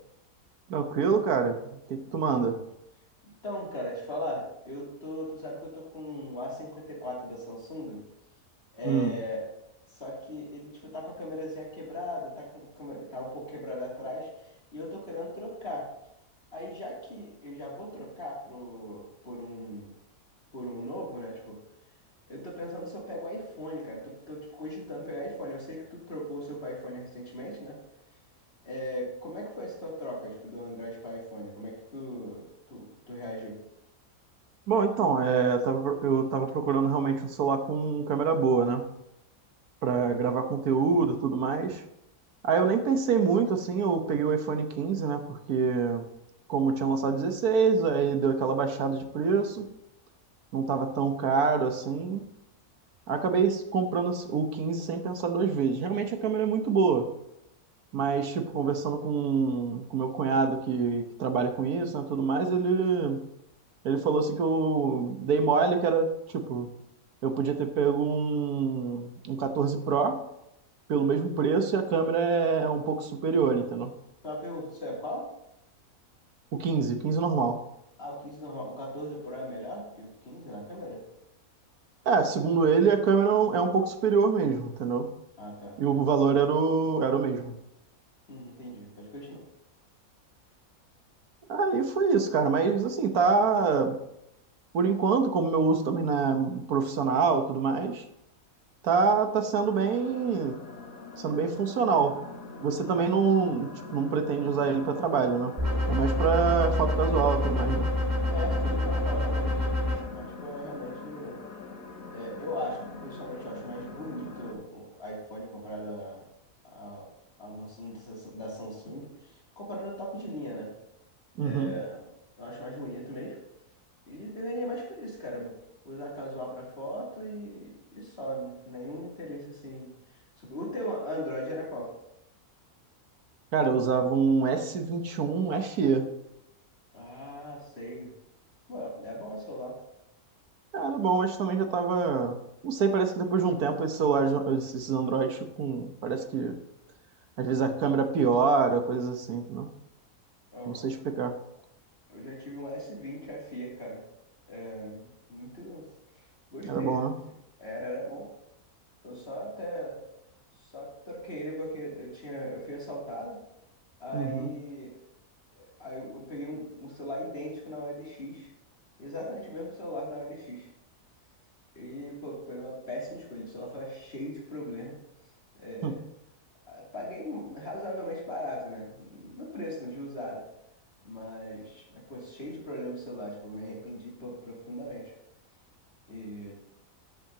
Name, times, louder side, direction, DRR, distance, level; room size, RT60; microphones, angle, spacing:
voice 1, 0.7-2.6 8.8-9.1 34.7-38.8 39.8-41.8 42.4-46.0 46.5-49.7 50.5-52.2 53.1-57.1 57.9-63.2 63.8-66.1 66.3-66.7 67.2-70.2 70.9-73.9 76.5-77.6 82.1-85.1 85.8-87.5 91.5-93.9 94.7-98.0 98.8-100.6 101.2-102.1 102.6-105.5 105.9-107.9 121.4-121.7 133.5-136.0 140.7-142.4 142.6-146.6 147.4-149.7 150.7-151.3 156.6-157.1 164.1-164.5 175.8-175.9, right 5 dB, 85° right, 6 dB, 1.5 m, -26 dB
voice 2, 3.4-8.0 8.7-9.4 9.9-15.9 16.5-19.9 20.5-21.6 22.3-27.8 28.6-33.6 74.2-75.3 78.0-81.0 85.4-85.8 88.3-89.4 102.8-103.1 108.3-111.4 112.1-116.2 116.6-117.1 117.4-120.7 121.4-122.0 122.4-123.4 124.1-125.6 125.8-129.9 130.4-131.9 136.9-138.1 138.7-139.8 150.5-150.9 152.1-154.0 154.5-155.9 156.5-157.0 157.6-158.3 159.0-160.0 160.6-163.4 164.0-164.9 165.6-168.5 169.0-170.7 171.8-175.0 175.6-175.9 176.7-180.4 181.0-185.1 186.1-186.6, equal, 45° left, -4 dB, 2.9 m, -38 dB
sound 1, 99.6-114.5, left 3 dB, 70° left, 1.5 m, -43 dB
sound 2, 105.6-110.0, left 1 dB, 30° right, 2.3 m, -27 dB
13.0 x 7.8 x 2.8 m, 0.81 s
omnidirectional pair, 1.5 m